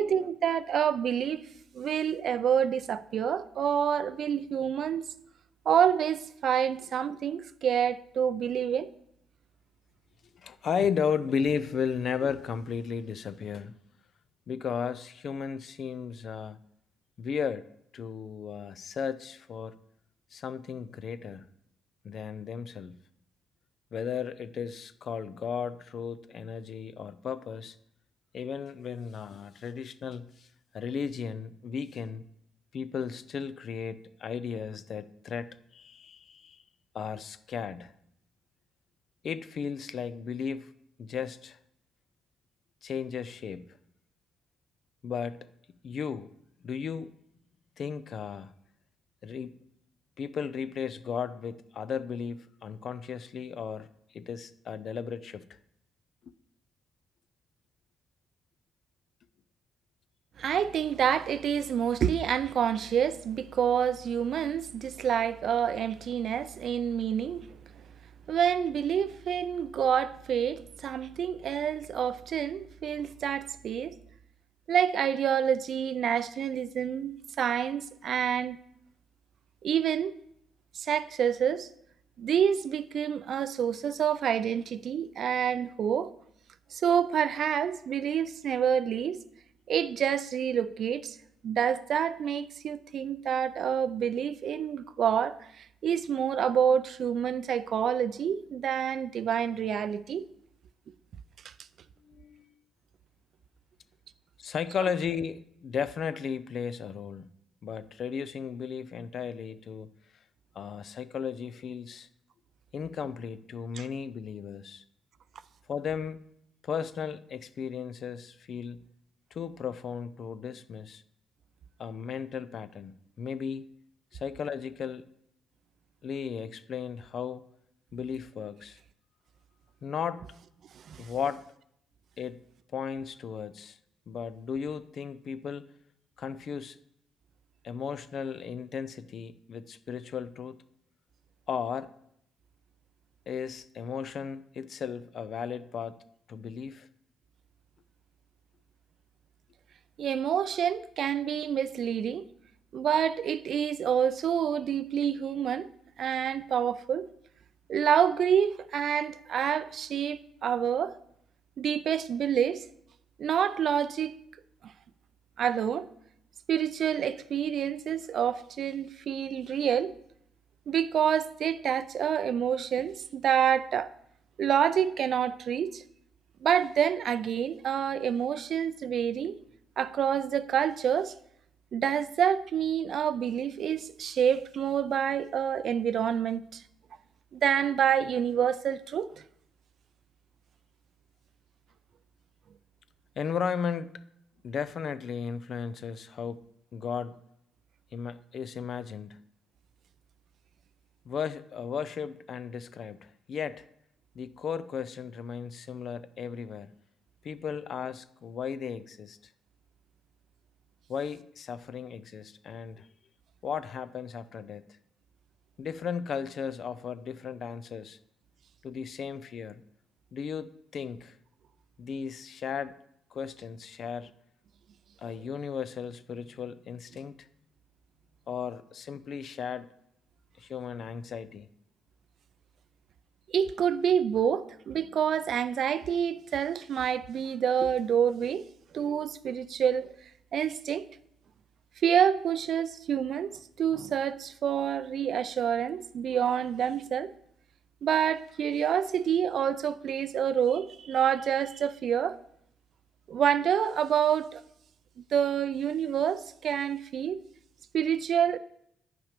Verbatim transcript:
Do you think that a belief will ever disappear, or will humans always find something scared to believe in? I doubt belief will never completely disappear because humans seems uh, weird to uh, search for something greater than themselves. Whether it is called God, truth, energy, or purpose, even when uh, traditional religion weaken, people still create ideas that threat or scared. It feels like belief just changes shape. But you, do you think uh, re- people replace God with other belief unconsciously, or it is a deliberate shift? I think that it is mostly unconscious because humans dislike uh, emptiness in meaning. When belief in God fades, something else often fills that space, like ideology, nationalism, science, and even successes. These become a sources of identity and hope. So perhaps beliefs never leaves, it just relocates. Does that makes you think that a belief in God is more about human psychology than divine reality? Psychology definitely plays a role, but reducing belief entirely to uh, psychology feels incomplete to many believers. For them, personal experiences feel too profound to dismiss a mental pattern. Maybe psychologically explained how belief works, not what it points towards. But do you think people confuse emotional intensity with spiritual truth, or is emotion itself a valid path to belief? Emotion can be misleading, but it is also deeply human and powerful. Love, grief, and awe shape our deepest beliefs, not logic alone. Spiritual experiences often feel real because they touch our emotions that logic cannot reach. But then again, our emotions vary across the cultures. Does that mean our belief is shaped more by our environment than by universal truth? Environment definitely influences how God ima- is imagined, wor- uh, worshipped, and described. Yet, the core question remains similar everywhere. People ask why they exist, why suffering exists, and what happens after death. Different cultures offer different answers to the same fear. Do you think these shared questions share a universal spiritual instinct, or simply shared human anxiety? It could be both because anxiety itself might be the doorway to spiritual instinct. Fear pushes humans to search for reassurance beyond themselves, but curiosity also plays a role, not just a fear. Wonder about the universe can feel spiritual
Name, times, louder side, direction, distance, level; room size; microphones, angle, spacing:
voice 1, 0.0-1.4 1.7-5.1 5.7-8.9 60.4-67.5 68.3-74.0 74.7-78.6 79.6-80.2 80.7-81.7 82.2-86.1 86.7-89.2 89.7-91.2 91.4-100.3 101.4-101.5 130.9-131.1 150.0-152.2 152.7-155.7 156.0-157.1 157.7-160.9 161.6-162.6 163.2-164.1 165.4-165.9 166.5-169.9 170.7-173.9 174.4-175.8 176.4-179.4 179.8-181.1 181.7-186.6 187.3-189.1 233.3-238.5 238.7-239.9 240.3-240.9 241.8-247.1 247.8-252.2 253.1-254.4 255.1-257.2 257.7-258.4, right 8 dB, 65° right, 0.4 m, -27 dB
voice 2, 10.3-13.7 14.5-16.6 17.2-17.7 17.9-19.8 20.3-21.5 22.0-23.0 23.9-27.7 28.3-30.5 30.7-32.2 32.7-36.6 36.9-37.9 39.2-40.7 41.0-41.6 42.8-43.7 45.0-45.4 45.8-46.3 46.6-47.1 47.8-48.5 49.2-49.6 50.2-55.6 56.2-56.3 102.0-102.5 104.4-107.3 107.6-109.9 110.6-112.1 112.7-114.8 115.7-116.2 116.6-118.8 119.3-121.0 121.8-123.7 124.1-125.0 126.0-127.4 127.9-128.8 129.8-130.2 131.0-131.4 132.2-132.4 132.7-133.8 134.1-135.7 136.2-136.8 137.6-140.6 141.5-141.9 143.3-146.0 146.3-146.9 193.2-193.9 194.4-196.4 196.7-197.1 197.9-199.2 201.1-203.6 204.1-206.7 207.2-209.2 210.9-212.9 213.4-214.7 215.6-218.0 218.6-219.6 220.1-221.2 221.8-222.8 223.1-224.1 225.0-227.3 228.3-229.7 230.4-231.5, left 7 dB, 60° left, 0.5 m, -35 dB
9.3 x 5.9 x 5.0 m
cardioid pair, 90°, 0 cm